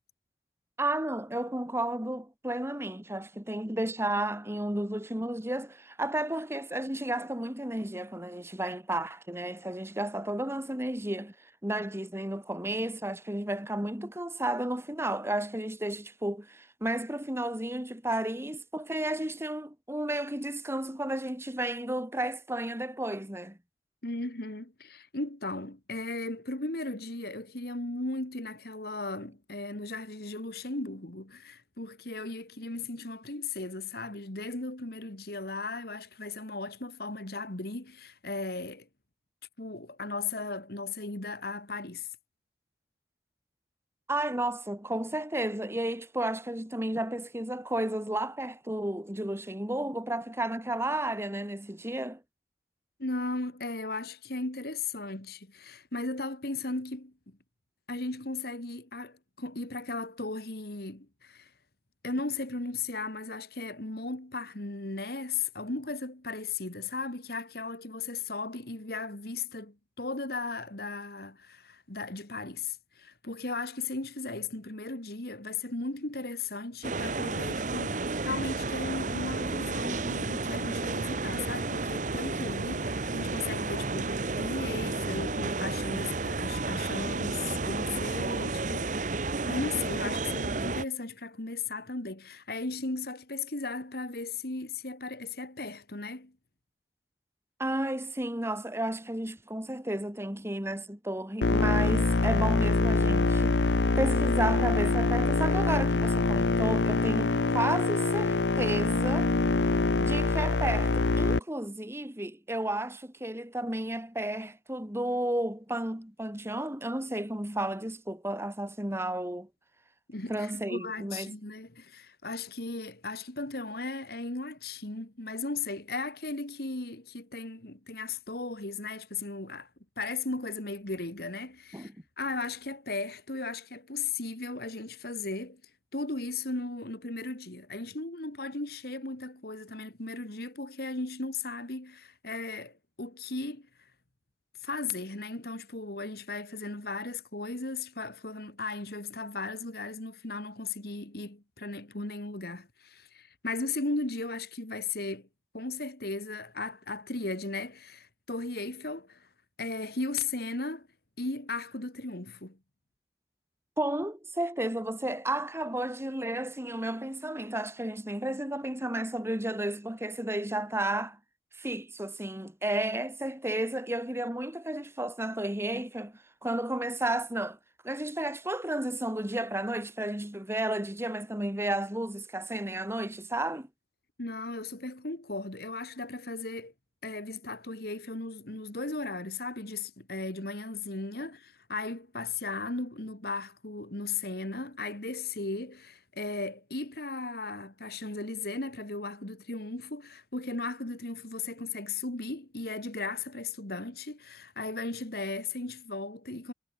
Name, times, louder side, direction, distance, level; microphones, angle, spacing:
voice 1, 0.8-11.3 11.6-23.6 44.1-52.2 97.6-103.6 104.0-109.3 110.0-119.5 120.3-121.3 131.7-131.9 163.8-171.2 171.6-176.1 176.4-177.6 177.8-183.7, right 1 dB, 15° right, 2.6 m, -32 dB
voice 2, 24.0-38.9 39.6-42.1 53.0-57.4 57.9-61.5 62.0-89.2 89.4-96.3 120.1-129.7 130.0-131.9 132.2-135.6 135.9-143.7 144.6-155.3 155.5-159.3 159.6-160.9 161.2-162.6 184.2-186.7 187.0-206.5, left 3 dB, 60° left, 2.3 m, -36 dB
sound 1, 76.8-90.8, right 3 dB, 45° right, 1.3 m, -32 dB
sound 2, 101.4-111.4, left 3 dB, 80° left, 0.8 m, -25 dB
head